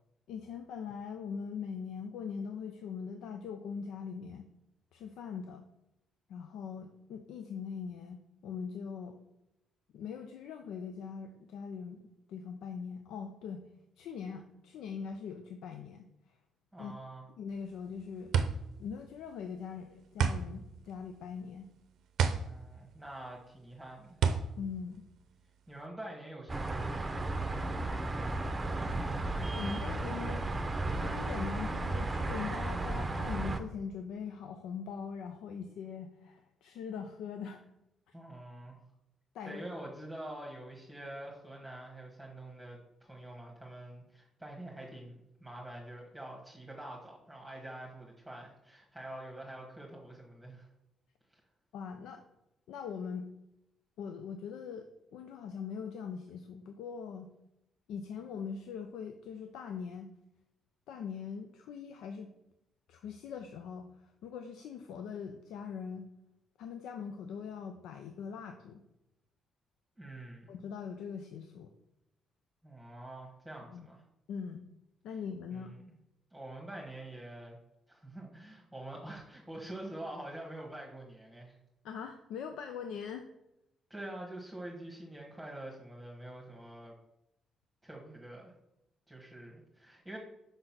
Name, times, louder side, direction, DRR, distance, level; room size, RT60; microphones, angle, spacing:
voice 1, 0.3-4.5 4.9-5.6 6.3-9.2 9.9-13.6 14.0-16.1 16.8-16.9 17.4-18.3 18.8-21.7 24.6-25.1 29.5-30.5 30.9-37.6 38.1-38.2 39.3-39.6 51.7-52.2 52.7-53.3 54.0-57.3 57.9-60.1 60.9-62.3 62.9-66.1 66.6-68.8 70.5-71.7 73.7-73.9 74.3-74.6 75.0-75.7 81.8-83.3, left 6 dB, 85° left, 6 dB, 0.5 m, -42 dB
voice 2, 16.7-17.2 22.2-24.2 25.7-27.3 38.1-38.8 39.4-50.7 51.3-51.4 70.0-70.5 72.6-74.0 75.5-75.8 76.3-77.6 77.9-81.6 83.9-86.9 87.8-88.5 89.1-90.2, right 1 dB, 5° right, -2 dB, 1.5 m, -46 dB
sound 1, 17.5-25.9, right 6 dB, 75° right, 0.6 m, -33 dB
sound 2, 26.5-33.6, right 2 dB, 20° right, 0.7 m, -34 dB
5.4 x 3.9 x 5.9 m, 0.88 s
cardioid pair, 90°, 0 cm